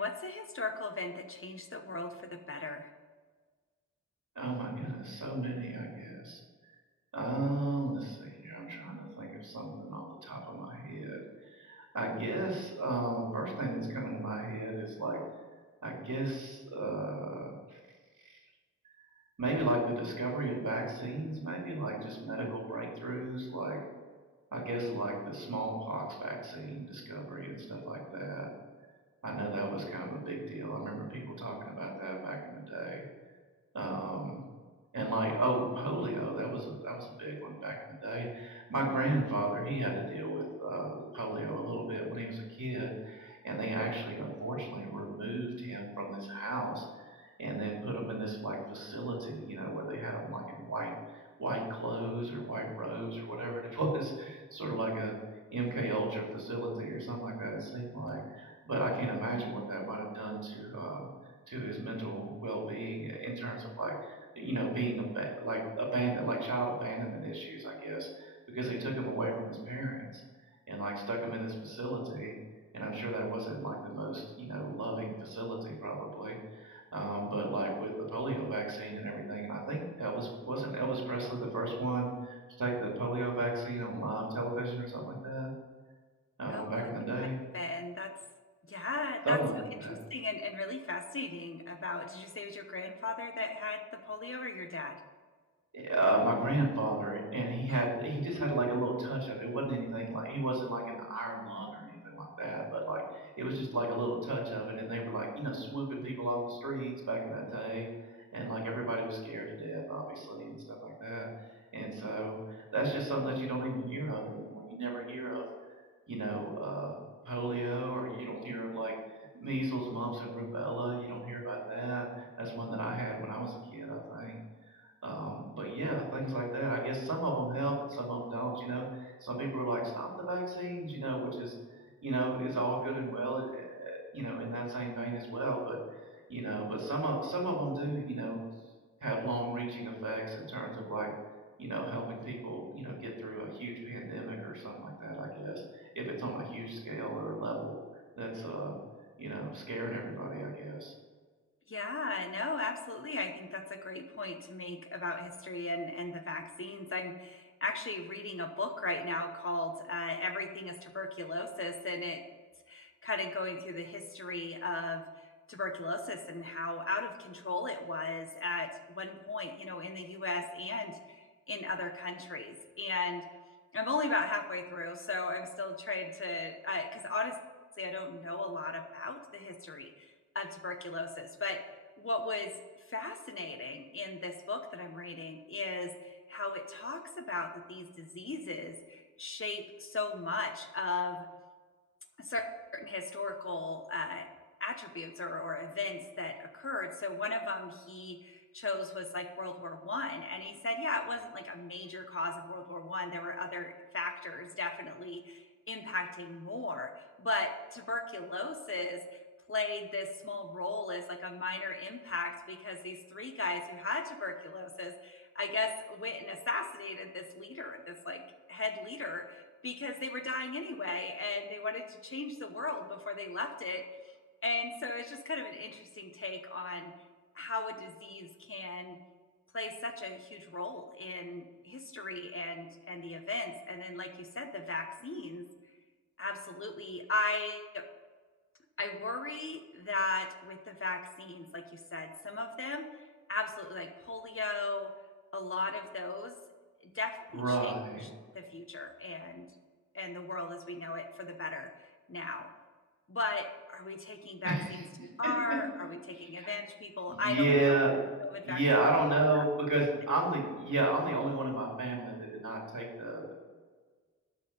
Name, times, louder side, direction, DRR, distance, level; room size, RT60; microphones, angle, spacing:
voice 1, 0.0-2.9 86.5-86.9 87.2-87.3 87.5-88.1 88.7-89.4 89.9-95.0 97.7-97.9 151.7-162.2 162.7-173.2 173.7-177.3 177.8-181.6 182.0-182.5 182.9-191.3 192.2-194.3 194.6-209.2 209.5-218.2 218.5-223.8 224.4-226.9 227.3-229.0 229.5-235.5 236.2-237.9 238.8-243.0 243.3-244.9 245.3-246.3 246.8-247.7 248.3-249.5 249.9-252.5 253.1-257.8 258.2-258.6 259.3-259.4, left 3 dB, 45° left, 6 dB, 1.1 m, -37 dB
voice 2, 4.4-6.4 7.1-11.2 11.5-15.2 15.8-17.5 19.4-23.8 24.5-28.5 29.2-33.0 33.7-34.4 34.9-55.1 55.5-61.1 61.5-70.2 70.7-72.3 72.7-85.5 86.4-87.4 89.2-89.9 95.7-111.3 111.7-115.4 116.1-124.4 124.7-135.8 136.3-138.4 139.0-141.1 141.6-147.8 148.2-148.7 149.2-150.9 247.3-248.1 254.4-254.7 256.2-256.5 257.1-257.9 258.4-263.3, right 2 dB, 85° right, 0 dB, 2.6 m, -35 dB
11.5 x 4.4 x 8.3 m, 1.4 s
wide cardioid pair, 75°, 30 cm